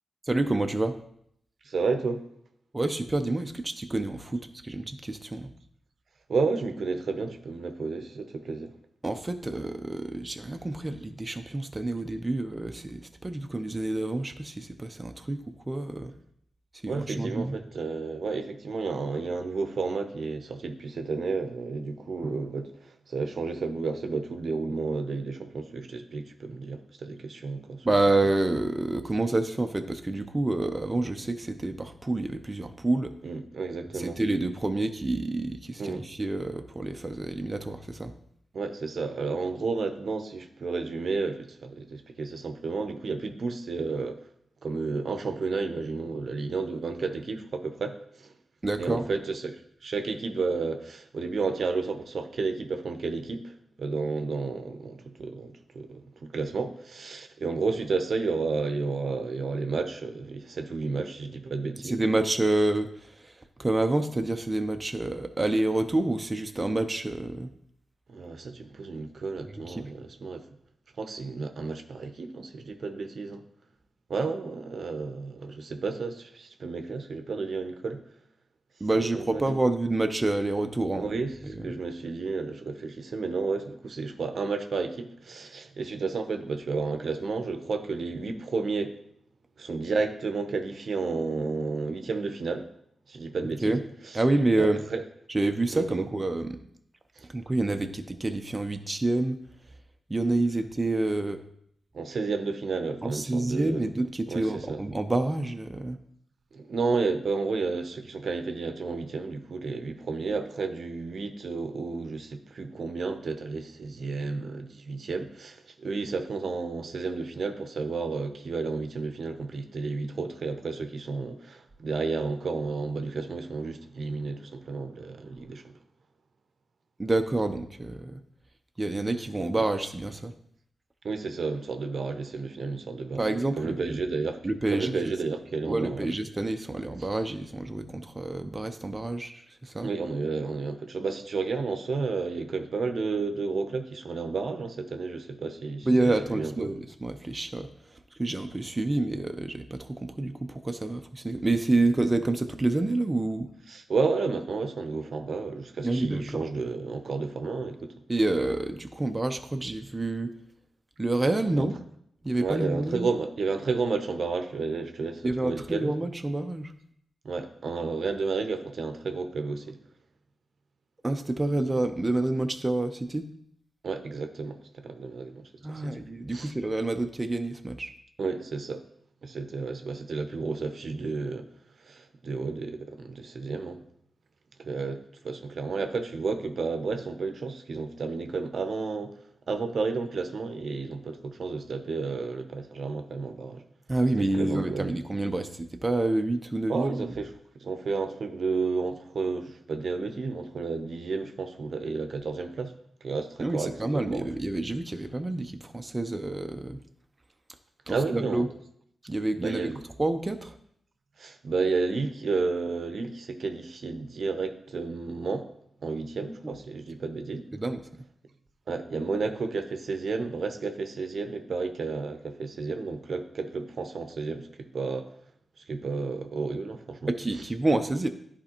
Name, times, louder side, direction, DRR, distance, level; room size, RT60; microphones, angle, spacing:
voice 1, 0.2-1.0 2.7-5.5 9.0-16.1 16.8-17.6 27.8-33.1 33.9-38.1 48.6-49.1 61.8-67.5 69.5-69.8 78.8-81.1 81.4-81.8 93.6-93.8 94.1-94.8 95.3-96.6 97.3-99.4 100.1-101.4 103.0-106.0 127.0-128.2 128.8-130.3 133.2-133.8 134.4-135.1 135.7-139.9 145.8-153.5 155.8-156.5 158.1-160.3 161.0-161.8 162.2-163.1 165.2-166.7 171.0-173.3 175.6-177.9 193.9-197.2 203.4-206.8 207.9-208.5 209.0-209.7 210.0-210.5 216.4-216.5 217.5-217.8 227.1-228.1, right 2 dB, 25° right, 6 dB, 0.5 m, -28 dB
voice 2, 1.6-2.2 6.3-8.7 16.9-27.9 33.2-34.2 35.8-36.0 38.5-44.2 44.6-48.3 48.8-62.0 68.1-70.4 71.0-73.4 74.1-78.0 79.0-79.4 80.9-89.0 89.6-92.7 93.1-93.8 94.6-95.0 95.7-96.1 97.2-97.3 101.9-103.9 104.3-104.8 106.5-125.7 129.4-129.5 131.0-133.3 133.6-134.4 134.7-136.1 139.8-146.7 153.7-157.9 161.6-161.7 162.4-165.9 167.2-169.8 173.8-176.0 176.3-176.5 178.2-178.9 179.2-181.5 181.8-183.8 184.6-189.1 189.5-193.6 194.2-195.0 196.7-197.3 197.6-202.7 203.0-204.3 207.9-208.5 209.4-209.8 211.2-215.5 215.8-217.5 218.7-225.1 225.6-227.1, right 4 dB, 65° right, 7 dB, 0.7 m, -32 dB
10.5 x 4.2 x 3.0 m, 0.71 s
cardioid pair, 50°, 0 cm